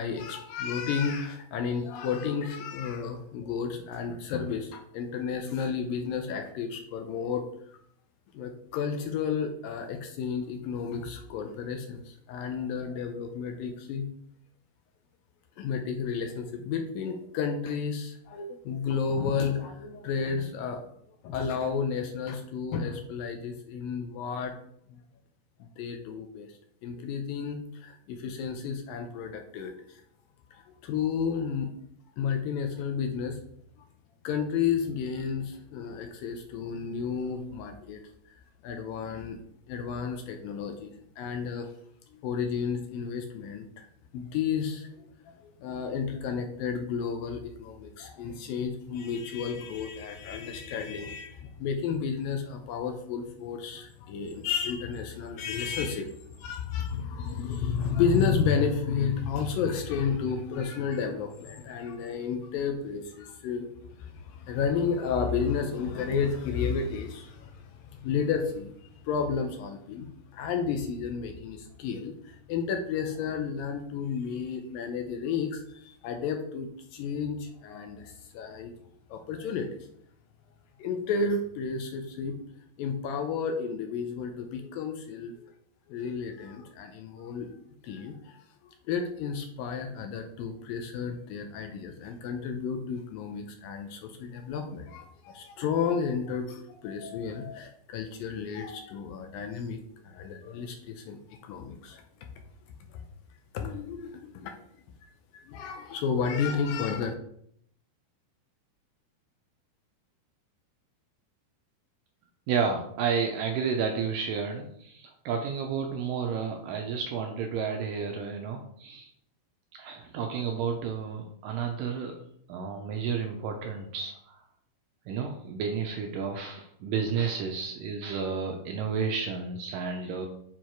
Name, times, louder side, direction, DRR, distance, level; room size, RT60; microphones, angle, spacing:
voice 1, 0.0-7.8 8.3-14.1 15.6-20.8 21.2-24.5 24.9-25.0 25.6-30.0 30.5-31.7 32.2-33.4 34.2-38.0 38.3-39.4 39.7-40.9 41.2-41.7 42.1-43.9 44.1-63.7 64.0-78.7 79.1-79.7 80.8-82.4 82.8-85.3 85.9-87.6 87.8-102.0 102.9-103.1 103.5-104.6 105.5-107.1, left 6 dB, 80° left, 5 dB, 2.2 m, -32 dB
voice 2, 112.5-119.1 119.8-122.1 122.5-124.4 125.1-130.3, right 6 dB, 80° right, 3 dB, 2.0 m, -31 dB
7.2 x 4.5 x 4.5 m, 0.69 s
omnidirectional pair, 4.5 m